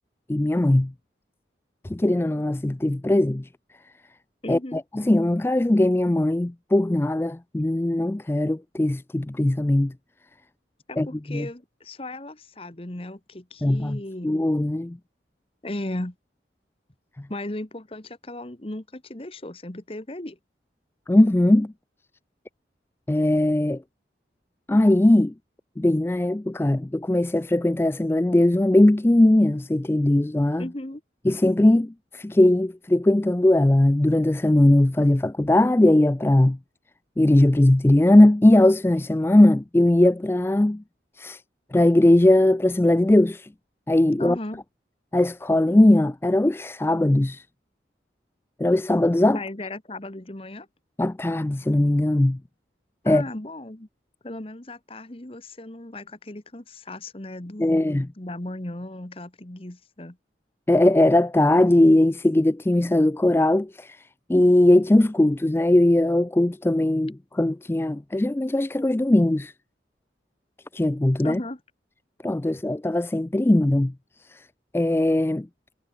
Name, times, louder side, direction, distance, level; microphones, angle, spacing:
voice 1, 0.3-0.9 1.9-3.5 4.5-9.9 11.0-11.5 13.6-15.0 21.1-21.7 23.1-23.8 24.7-25.3 25.8-30.7 31.3-36.6 37.2-40.8 41.2-41.4 41.7-43.5 43.9-44.4 45.1-47.4 48.6-49.4 51.0-52.4 53.1-53.2 57.6-58.1 60.7-64.0 64.3-69.5 70.7-71.4 72.2-73.9 74.3-74.4 74.7-75.5, left 1 dB, 15° left, 0.3 m, -19 dB
voice 2, 4.4-4.8 10.9-14.4 15.6-16.1 17.3-20.4 30.6-31.0 44.2-44.6 49.3-50.7 53.0-53.9 54.2-60.2 71.2-71.6, left 1 dB, 30° left, 1.3 m, -36 dB
head